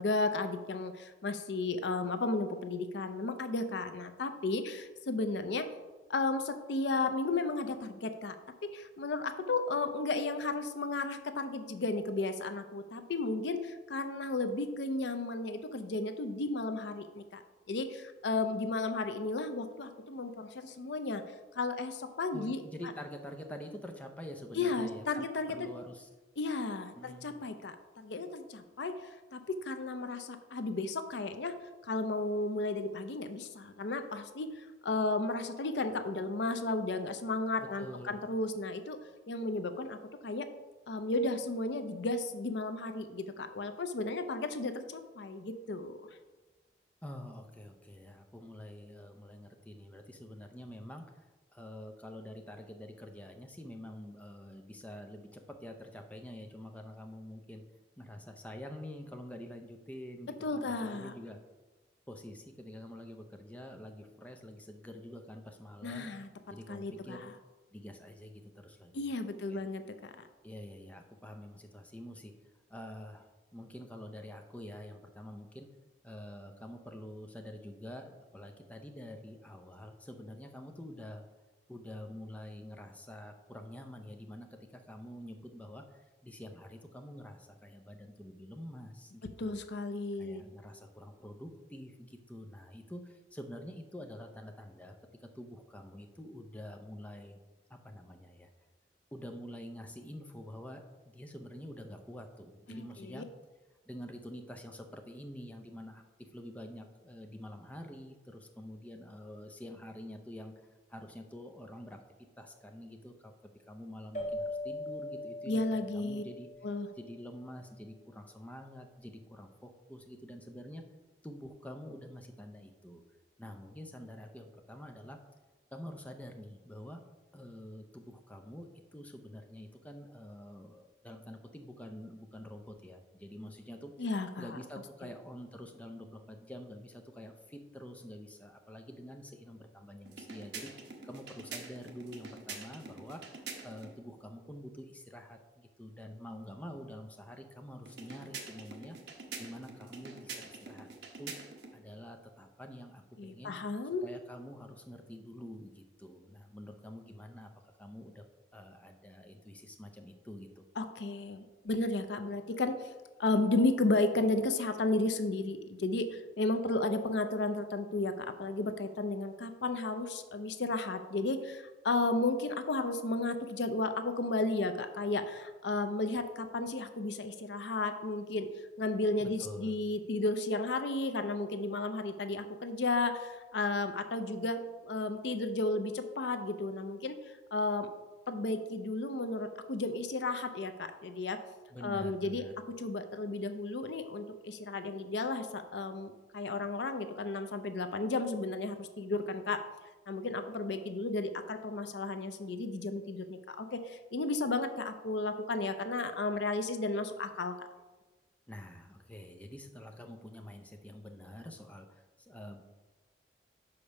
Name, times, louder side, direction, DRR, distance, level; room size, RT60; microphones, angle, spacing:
voice 1, 0.0-5.7 6.1-8.4 8.7-17.4 17.7-21.2 21.6-22.6 24.6-25.7 26.4-31.6 31.8-39.0 39.3-40.0 40.2-40.5 40.9-46.0 60.4-61.1 65.8-66.3 66.7-67.2 68.9-70.1 89.4-90.4 102.7-103.2 115.5-116.2 116.6-116.9 134.0-134.6 153.2-154.0 160.8-162.9 163.2-178.5 178.8-187.9 188.3-191.4 191.8-192.4 192.8-199.6 200.1-207.6, left 2 dB, 75° left, 9 dB, 0.5 m, -33 dB
voice 2, 22.3-26.1 26.9-27.3 37.6-38.1 47.0-57.6 58.0-61.4 62.1-66.2 66.5-67.3 67.7-69.6 70.4-72.3 72.7-75.7 76.0-81.3 81.7-89.6 90.2-97.4 97.7-98.5 99.1-100.8 101.1-103.3 103.9-110.5 110.9-112.0 112.4-113.3 113.7-116.5 117.0-120.8 121.2-123.0 123.4-125.2 125.7-127.0 127.3-149.0 149.4-150.9 151.2-151.3 151.7-153.6 154.0-157.5 157.8-158.2 158.5-160.6 179.2-179.8 191.7-192.5 208.5-212.6, left 1 dB, 10° left, 4 dB, 0.6 m, -47 dB
sound 1, 114.1-117.1, left 1 dB, 45° left, 1.9 m, -40 dB
sound 2, 140.1-143.9 147.9-151.8, right 4 dB, 70° right, 1.1 m, -46 dB
5.8 x 5.1 x 5.4 m, 1.2 s
head